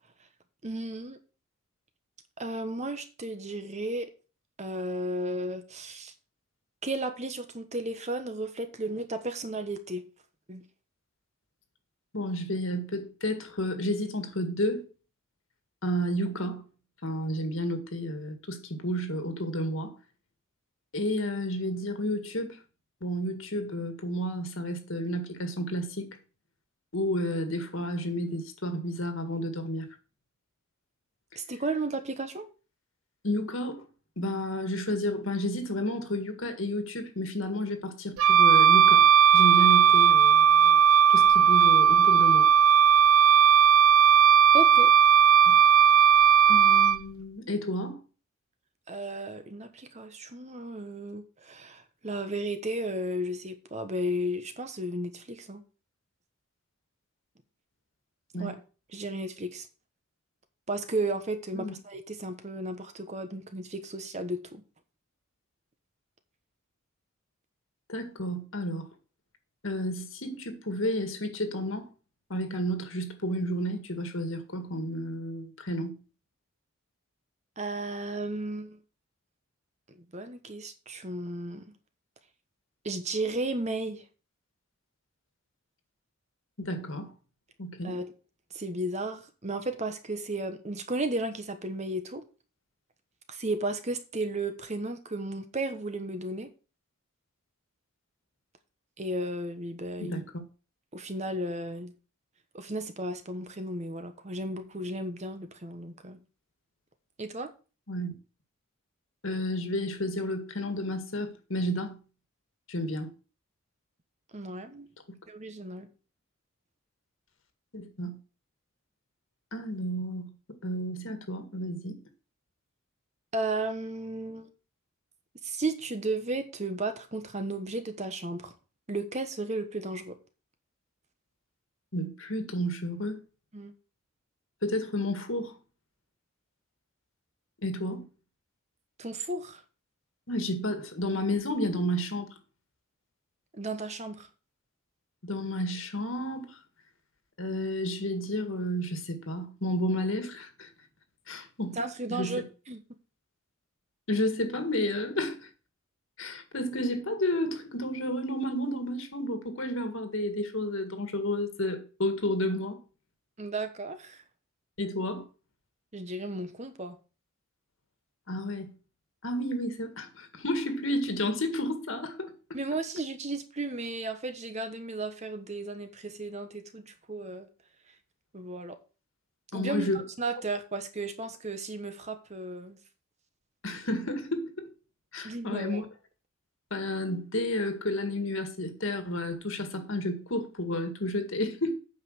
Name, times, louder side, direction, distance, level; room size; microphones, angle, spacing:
voice 1, 0.6-1.2 2.4-4.1 4.6-6.1 6.8-10.1 10.5-10.6 31.3-32.5 44.5-44.9 48.9-55.6 58.4-58.6 58.9-59.7 60.7-64.6 77.6-78.8 80.1-81.6 82.8-84.0 87.8-88.1 88.5-92.2 93.3-96.5 99.0-100.2 100.9-101.9 102.5-106.2 107.2-107.5 114.3-114.9 115.3-115.9 123.3-124.5 125.4-128.5 128.9-130.2 133.5-133.7 139.0-139.6 143.5-144.3 151.7-152.8 163.4-164.2 165.9-167.0 172.5-177.5 178.3-178.8 179.5-182.8 185.2-185.8, right 2 dB, 35° right, 1.1 m, -34 dB
voice 2, 12.1-14.9 15.8-16.6 17.0-20.0 20.9-22.6 23.0-26.1 26.9-29.9 33.2-33.8 34.2-39.1 39.3-40.8 41.1-42.5 45.5-45.6 46.5-48.0 58.3-58.5 61.5-61.7 67.9-68.9 69.6-71.9 72.3-76.0 86.6-87.1 87.6-88.0 100.0-100.4 107.9-108.1 109.2-112.0 112.7-113.1 117.7-118.2 119.5-122.0 131.9-133.2 134.6-135.5 137.6-138.1 140.3-142.3 145.2-146.6 147.4-150.7 151.3-151.8 152.1-152.4 154.1-155.5 156.2-162.8 164.8-165.2 168.3-168.7 169.2-172.3 179.5-180.0 183.6-184.7 185.1-185.9 186.7-191.8, equal, 70° left, 1.9 m, -31 dB
Wind instrument woodwind instrument, 38.2-47.0, right 8 dB, 80° right, 0.4 m, -18 dB
9.0 x 5.4 x 6.4 m
head